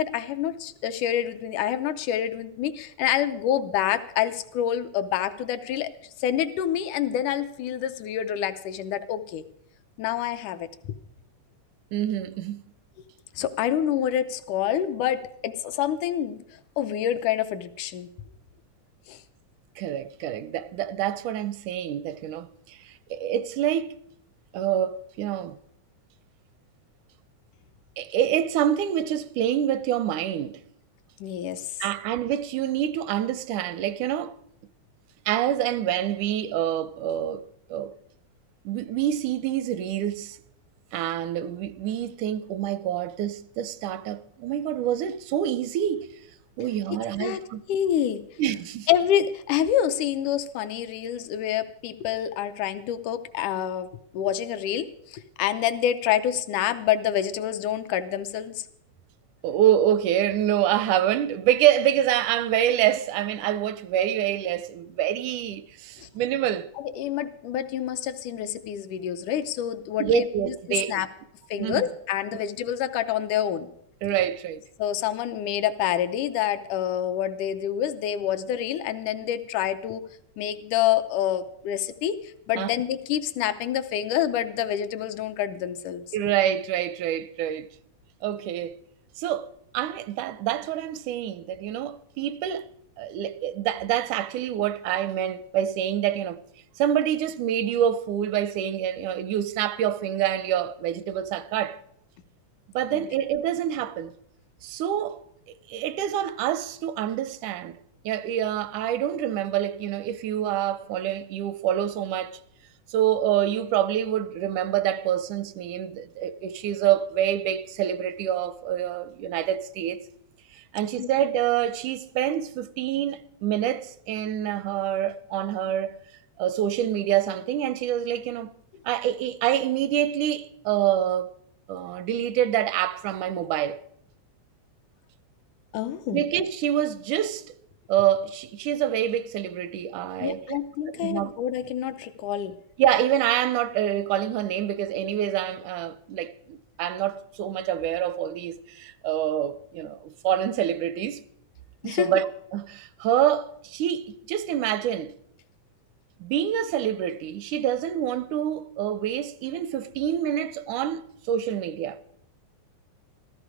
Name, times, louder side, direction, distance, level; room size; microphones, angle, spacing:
voice 1, 0.0-5.9 6.2-9.4 10.0-10.7 13.4-16.4 16.8-18.1 19.1-19.2 31.2-31.7 47.2-47.4 47.7-48.2 48.9-58.7 66.0-66.1 66.8-71.1 71.5-73.7 74.8-80.0 80.4-82.2 82.5-86.0 102.9-103.1 121.0-121.1 135.7-136.2 140.2-142.6 151.8-152.1, left 10 dB, 85° left, 2.2 m, -27 dB
voice 2, 11.9-12.6 19.8-24.0 24.5-25.6 28.0-30.6 31.8-34.4 35.3-37.9 38.7-40.4 40.9-46.1 46.6-47.6 48.4-48.9 59.4-66.7 70.0-71.0 71.6-71.9 74.0-74.7 82.6-82.7 86.1-87.7 88.2-88.8 89.2-89.5 89.7-92.7 93.0-96.4 96.8-101.8 102.7-104.1 104.6-105.2 105.7-107.8 108.1-112.4 112.9-120.0 120.5-126.0 126.4-128.5 128.8-131.3 131.7-133.8 136.1-137.5 137.9-140.6 140.9-141.3 142.8-151.2 151.8-155.2 156.2-162.0, right 11 dB, 85° right, 2.1 m, -26 dB
14.0 x 14.0 x 4.9 m
omnidirectional pair, 3.5 m